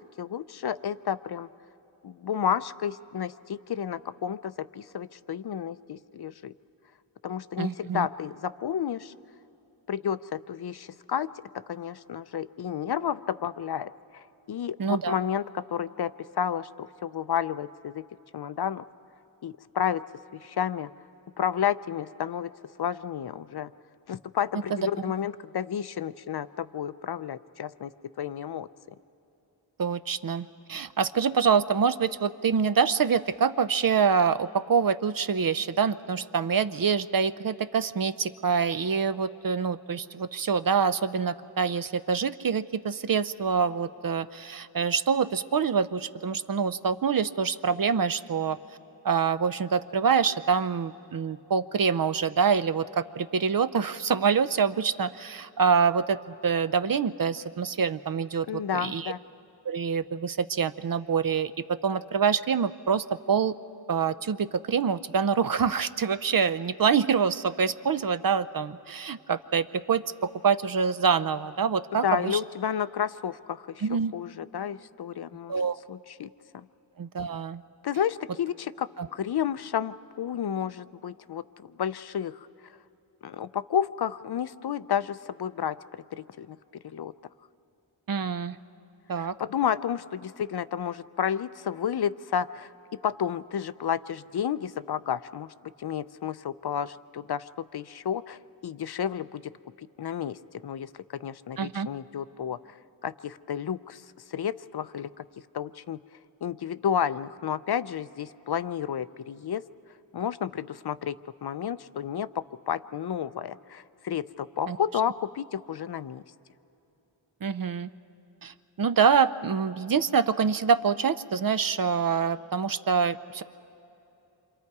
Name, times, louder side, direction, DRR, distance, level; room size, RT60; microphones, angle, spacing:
voice 1, 0.2-1.5 2.0-6.5 7.2-9.1 9.9-11.3 11.7-18.0 18.3-18.8 19.4-20.0 20.3-20.9 21.4-22.5 22.8-23.7 24.1-27.9 28.2-28.7 58.5-59.2 72.0-73.8 74.1-75.5 75.9-76.7 77.8-82.5 83.2-85.8 86.1-86.6 86.8-87.1 89.2-92.7 93.0-95.5 95.8-99.4 100.0-102.6 103.0-104.0 104.3-105.2 105.5-106.0 106.4-109.7 110.1-116.2, left 8 dB, 60° left, 15 dB, 0.5 m, -31 dB
voice 2, 7.6-8.1 14.8-15.2 29.8-48.6 49.0-59.1 59.7-61.5 61.8-63.5 63.9-72.4 73.8-74.1 75.5-75.8 77.0-77.6 79.0-79.1 88.1-88.6 89.1-89.4 101.6-101.9 114.7-114.8 117.4-117.9 118.4-123.4, right 6 dB, 50° right, 13 dB, 0.5 m, -26 dB
27.5 x 25.5 x 4.7 m, 2.9 s
wide cardioid pair, 85°, 45 cm